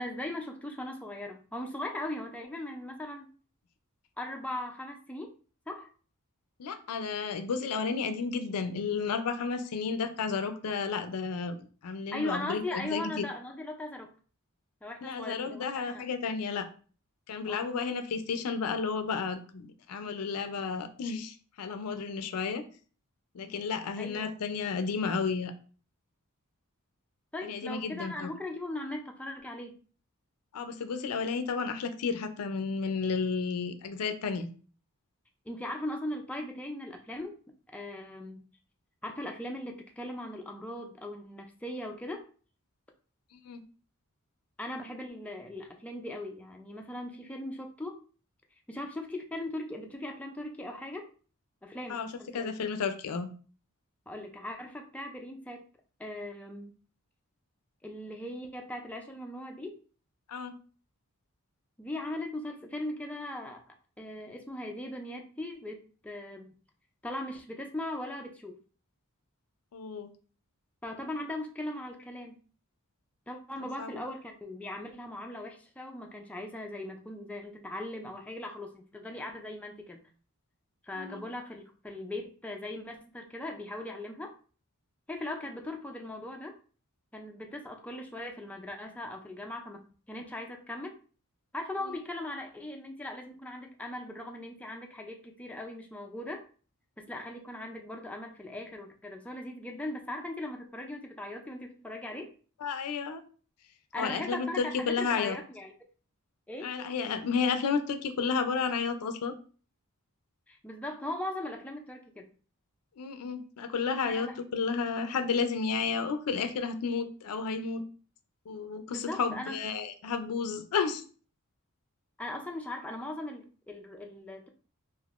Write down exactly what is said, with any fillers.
ازاي ما شفتوش وانا صغيره؟ هو مش صغير قوي، هو تقريبا من مثلا اربع خمس سنين، صح؟ لا، انا الجزء الاولاني قديم جدا، اللي من اربع خمس سنين ده بتاع زاروك ده، لا ده عاملين ايوه له انا ابجريد قصدي، باجزاء ايوه انا ده جديده. انا قصدي اللي هو بتاع ذا روك، لو احنا لا، صغيرين زاروك اللي ده هو ساعتها. حاجه تانية، لا. كان بيلعبوا اه. بقى هنا بلاي ستيشن بقى، اللي هو بقى عملوا اللعبه حالة مودرن شويه. لكن لا، هنا ايوه. التانية قديمه قوي، لا. التانية طيب قديمه لو كده جدا انا طبعا. ممكن اجيبه من على النت اتفرج عليه. اه، بس الجزء الاولاني طبعا احلى كتير حتى من من الاجزاء التانية. انتي عارفه ان اصلا التايب بتاعي من الافلام، آم، عارفه الافلام اللي بتتكلم عن الامراض او النفسيه وكده. مم. انا بحب ال- الافلام دي قوي. يعني مثلا في فيلم شفته، مش عارفه شفتي فيلم تركي؟ بتشوفي افلام تركي او حاجه؟ اه، افلام شفت كذا تركيه. فيلم تركي، اه. هقول لك، عارفه بتاع برين سات، آم، اللي هي بتاعت العيش الممنوع دي. اه. دي عملت مسلسل فيلم كده، آه، اسمه هذه دنياتي. بت آه، طالعه مش بتسمع ولا بتشوف، اوه. فطبعا عندها مشكله مع الكلام. طبعا باباها في صعبة. الاول كان بيعاملها معامله وحشه، وما كانش عايزها زي ما تكون زي ما تتعلم او حاجه. لا خلاص، انت تفضلي قاعده زي ما انت كده. فجابوا لها في ال- في البيت زي ماستر كده بيحاول يعلمها. هي في الاول كانت بترفض الموضوع ده، كانت بتسقط كل شويه في المدرسه او في الجامعه، فما كانتش عايزه تكمل. عارفه بقى هو مم. بيتكلم على ايه؟ ان انت لا، لازم يكون عندك امل بالرغم ان انت عندك حاجات كتير قوي مش موجوده. بس لا، خلي يكون عندك برضو امل في الاخر وكده. بس هو لذيذ جدا. بس عارفه انت لما تتفرجي وانت بتعيطي وانت بتتفرجي عليه. اه، ايوه. هو انا بحب الافلام اتفرج على التركي الحاجات كلها اللي عياط. تعيطني يعني. آه ايه؟ لا، هي ما هي الافلام التركي كلها عباره عن عياط اصلا. بالظبط، هو معظم الافلام التركي كده. م-م. لا، كلها انا عياط، بحب. وكلها حد لازم يعيا وفي الاخر هتموت او هيموت. وقصه بالظبط. حب انا آه، هتبوظ. انا اصلا مش عارفه، انا معظم ال... ال...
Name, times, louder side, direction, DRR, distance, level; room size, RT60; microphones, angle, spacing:
voice 1, 0.0-3.3 4.2-5.3 5.7-5.9 12.1-14.1 14.8-16.1 17.5-17.6 24.0-24.3 27.3-29.8 35.5-37.4 37.7-38.4 39.0-42.2 44.6-48.0 48.7-51.1 51.6-52.5 54.1-55.7 56.0-56.7 57.8-59.8 61.8-66.5 67.0-68.6 70.8-72.4 73.3-80.0 80.8-84.3 85.1-86.5 87.1-90.9 91.5-96.4 97.0-102.3 103.9-105.7 106.5-106.7 110.5-112.2 114.1-114.3 118.9-119.6 122.2-124.5, left 1 dB, 5° left, 2 dB, 0.3 m, -39 dB
voice 2, 6.6-11.6 11.8-13.2 15.0-16.7 17.3-22.6 23.3-25.5 27.5-28.3 30.5-34.5 43.4-43.6 51.9-52.1 52.3-53.3 60.3-60.6 69.7-70.1 73.8-74.0 80.9-81.2 91.8-91.9 102.6-103.2 104.0-105.4 106.6-109.3 113.0-117.8 118.5-121.0, left 5 dB, 90° left, 9 dB, 0.4 m, -32 dB
3.4 x 2.6 x 2.4 m, 0.40 s
head